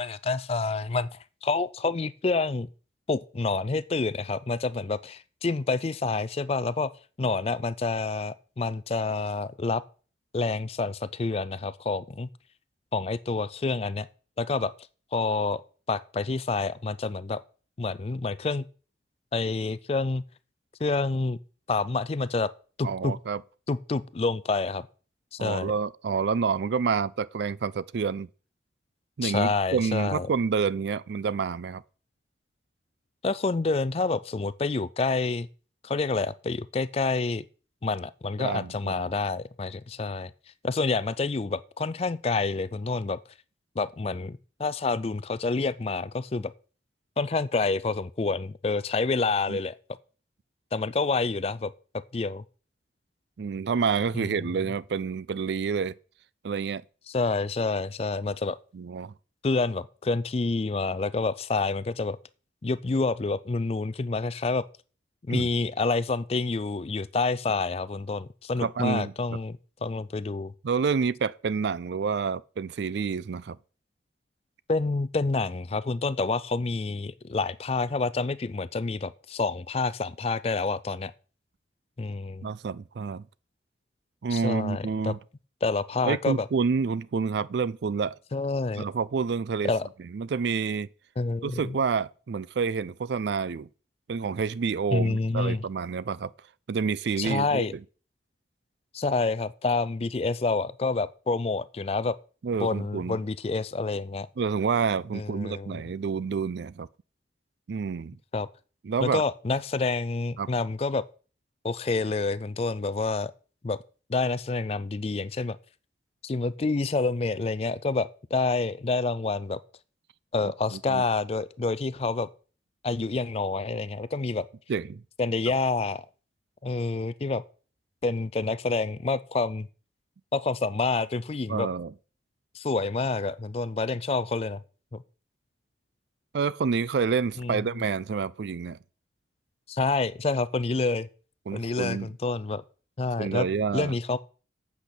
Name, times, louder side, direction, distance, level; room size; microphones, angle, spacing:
voice 1, 0.0-2.7 3.1-6.9 7.2-9.8 10.3-12.3 12.9-14.1 14.4-14.7 15.1-15.6 15.9-17.4 17.8-18.6 19.3-20.2 20.8-21.4 21.7-22.5 22.8-23.1 23.7-24.9 25.3-25.7 29.2-30.3 33.2-35.5 35.8-37.4 37.8-40.3 40.6-43.2 43.8-46.5 47.2-49.8 50.7-52.4 54.1-54.5 57.1-58.6 59.4-62.2 62.6-64.6 65.3-70.5 74.7-81.1 82.0-82.5 84.3-85.1 85.6-86.5 88.3-88.9 89.6-89.8 91.2-91.8 94.9-95.6 97.2-97.7 98.9-102.2 102.6-104.3 105.1-105.8 108.3-108.5 109.0-111.0 111.6-113.3 113.6-113.8 114.1-115.6 116.2-119.6 120.3-122.3 122.8-124.4 125.2-126.0 126.6-127.4 128.0-129.7 130.3-131.7 132.5-134.6 134.9-135.0 137.4-137.7 139.7-141.1 141.5-142.6 143.0-143.5 143.7-144.2, left 3 dB, 30° left, 0.4 m, -28 dB
voice 2, 22.8-23.4 25.4-28.3 29.2-31.8 38.4-39.0 49.5-49.6 53.4-55.9 56.4-56.8 58.7-59.1 65.3-65.5 68.6-69.1 70.6-73.6 82.4-83.2 84.2-85.2 86.0-88.1 88.7-89.7 90.1-90.9 91.4-93.7 94.1-96.3 96.7-97.8 102.4-103.2 104.4-106.9 107.7-108.2 108.8-109.2 110.4-110.5 120.7-121.0 124.7-125.0 131.5-131.9 136.3-138.8 141.5-142.1 143.2-143.9, right 5 dB, 70° right, 0.4 m, -28 dB
8.4 x 5.8 x 6.8 m
head